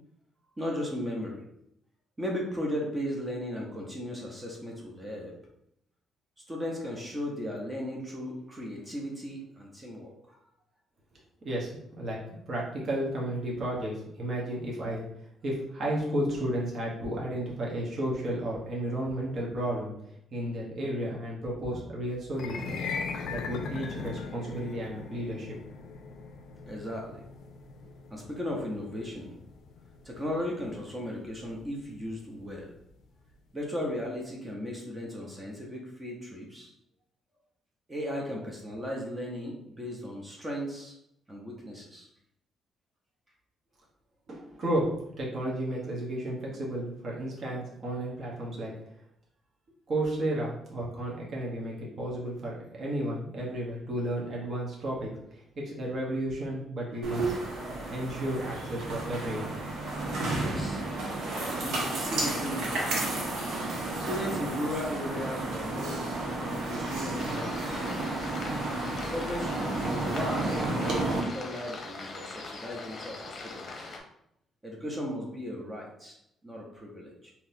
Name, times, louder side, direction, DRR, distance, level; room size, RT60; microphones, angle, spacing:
voice 1, 0.6-1.4 2.2-5.3 6.5-10.4 26.7-27.3 28.1-29.4 30.0-32.7 33.5-36.7 37.9-40.9 41.3-42.1 60.3-60.8 61.6-68.0 69.1-70.6 70.9-73.9 74.6-76.2 76.4-77.3, equal, 20° right, -1 dB, 0.7 m, -36 dB
voice 2, 12.5-15.0 15.4-19.9 20.3-22.8 23.2-25.6 44.3-44.9 45.1-48.7 49.9-57.3 57.9-59.5, right 1 dB, 45° right, -4 dB, 1.0 m, -33 dB
sound 1, 22.3-32.6, left 5 dB, 75° left, 0.4 m, -40 dB
sound 2, 57.0-71.2, right 2 dB, 80° right, 0.9 m, -32 dB
sound 3, 67.2-74.0, left 3 dB, 45° left, 0.7 m, -41 dB
3.7 x 2.8 x 2.7 m, 0.76 s
cardioid pair, 125°, 0 cm